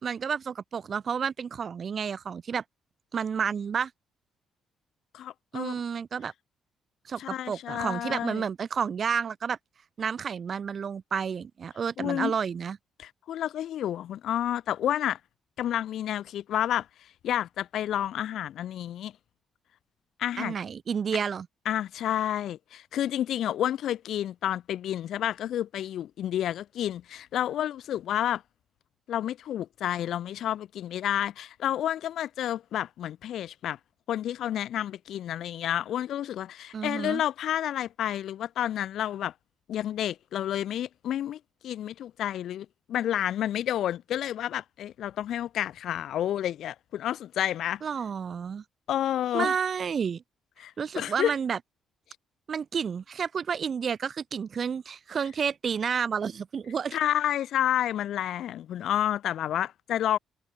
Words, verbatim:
มันก็แบบสกปรกเนาะเพราะว่ามันเป็นของยังไงอะของที่แบบมันๆเปล่าเขาเอออืมมันก็แบบสใกปรกช่อะของที่แบบเหมือนเหมือนเป็นของย่างแล้วก็แบบน้ำไขมันมันลงไปอย่างเงี้ยเออแต่ๆอุ๊ยมันอร่อยนะพูดแล้วก็หิวอะคุณอ้อแต่อ้วนอะกำลังมีแนวคิดว่าแบบอยากจะไปลองอาหารอันนี้อาหาร อันไหนอินเดียเหรออ่าใช่คือจริงๆอ่ะอ้วนเคยกินตอนไปบินใช่ป่ะก็คือไปอยู่อินเดียก็กินแล้วอ้วนรู้สึกว่าแบบเราไม่ถูกใจเราไม่ชอบไปกินไม่ได้เราอ้วนก็มาเจอแบบเหมือนเพจแบบคนที่เขาแนะนำไปกินอะไรอย่างเงี้ยอ้วนก็รู้สึกว่าอือฮึเออหรือเราพลาดอะไรไปหรือว่าตอนนั้นเราแบบยังเด็กเราเลยไม่ไม่ไม่กินไม่ถูกใจหรือมันร้านมันไม่โดนก็เลยว่าแบบเอ๊ะเราต้องให้โอกาสเขาอะไรอย่างเงี้ยคุณอ้อสนใจไหมเหรอเอไมอ ่รู้สึกว่ามันแบบมันกลิ่นแค่พูดว่าอินเดียก็คือกลิ่นเครื่องเครื่องเทศตีหน้ามาแล้วนะคุณอ้วนใช่ใช่มันแรงคุณอ้อแต่แบบว่าจะลอง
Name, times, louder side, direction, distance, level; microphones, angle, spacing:
voice 1, 0.0-2.6 3.1-3.9 5.5-6.3 7.0-9.6 10.0-12.8 20.4-21.5 36.7-37.2 47.8-48.6 49.3-50.2 50.8-51.6 52.5-57.0, right 6 dB, 50° right, 4.3 m, -30 dB
voice 2, 5.1-5.8 7.2-8.4 12.0-12.3 13.0-15.2 15.6-19.1 20.2-20.5 21.7-28.4 29.1-33.8 34.1-39.3 39.7-47.8 48.9-49.5 50.6-51.3 56.9-60.2, left 11 dB, 75° left, 0.8 m, -30 dB
cardioid pair, 90°, 0 cm